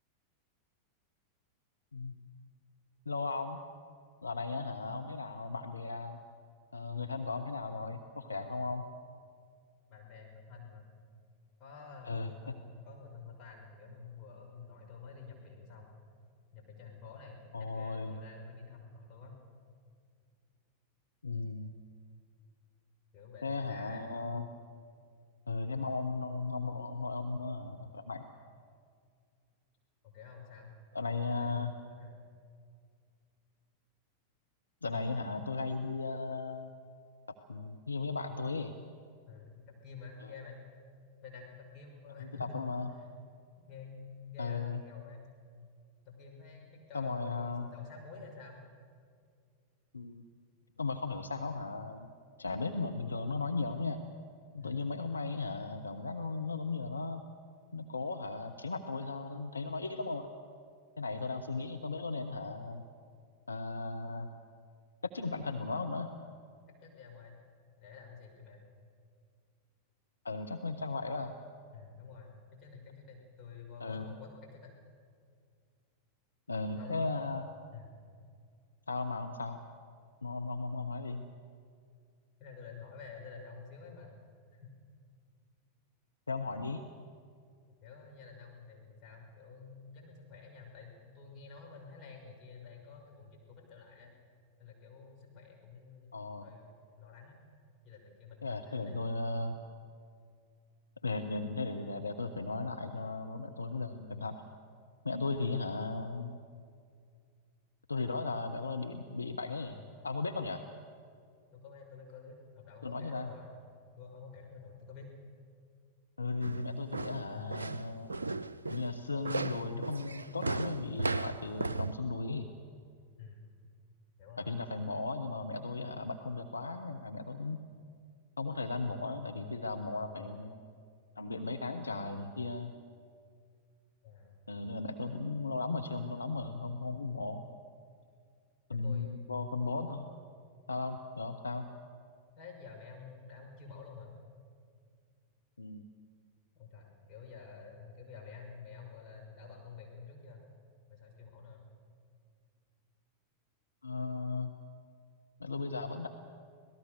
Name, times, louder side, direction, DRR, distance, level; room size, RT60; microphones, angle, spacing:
voice 1, 3.1-3.6 4.2-6.2 6.7-8.9 12.0-12.3 17.5-18.2 21.2-21.7 23.4-24.5 25.5-28.3 30.9-31.7 34.8-36.7 37.5-38.7 42.2-42.3 42.5-42.9 44.4-44.8 46.9-47.7 49.9-50.2 50.8-52.1 52.4-54.0 54.5-57.2 57.7-60.3 61.0-62.8 63.5-64.3 65.1-66.1 70.2-71.3 73.8-74.1 76.5-77.5 78.9-79.6 80.2-81.2 86.3-86.8 96.1-96.4 98.4-99.6 101.0-104.4 105.0-106.4 107.9-109.8 110.0-110.6 112.8-113.3 116.2-118.1 118.7-122.5 124.4-127.6 128.4-130.5 131.2-132.7 134.5-137.4 138.7-140.1 140.7-141.7 145.6-145.9 153.8-154.5 155.4-156.1, left 3 dB, 80° left, 6 dB, 1.0 m, -36 dB
voice 2, 4.4-5.2 9.9-10.9 11.6-15.9 16.5-19.3 21.3-21.4 23.1-24.1 30.0-32.1 34.9-35.0 39.3-40.6 41.2-43.0 43.7-45.3 46.0-48.6 54.6-54.8 66.7-67.4 67.8-68.6 71.7-72.3 72.6-74.7 76.7-77.1 77.7-77.9 82.4-84.2 84.5-84.7 87.8-94.2 94.6-96.1 96.4-97.4 97.8-99.4 105.3-105.5 107.9-108.2 109.7-110.1 111.5-113.5 114.0-115.1 117.3-117.6 123.2-123.5 124.2-124.5 130.0-130.4 134.0-134.4 138.7-139.7 142.4-144.2 146.6-150.4 150.9-151.7, left 5 dB, 30° left, -1 dB, 6.0 m, -50 dB
sound 1, 116.4-121.9, right 3 dB, 75° right, 0.5 m, -36 dB
26.0 x 18.0 x 6.9 m, 2.2 s
figure-of-eight pair, 90°, 0 cm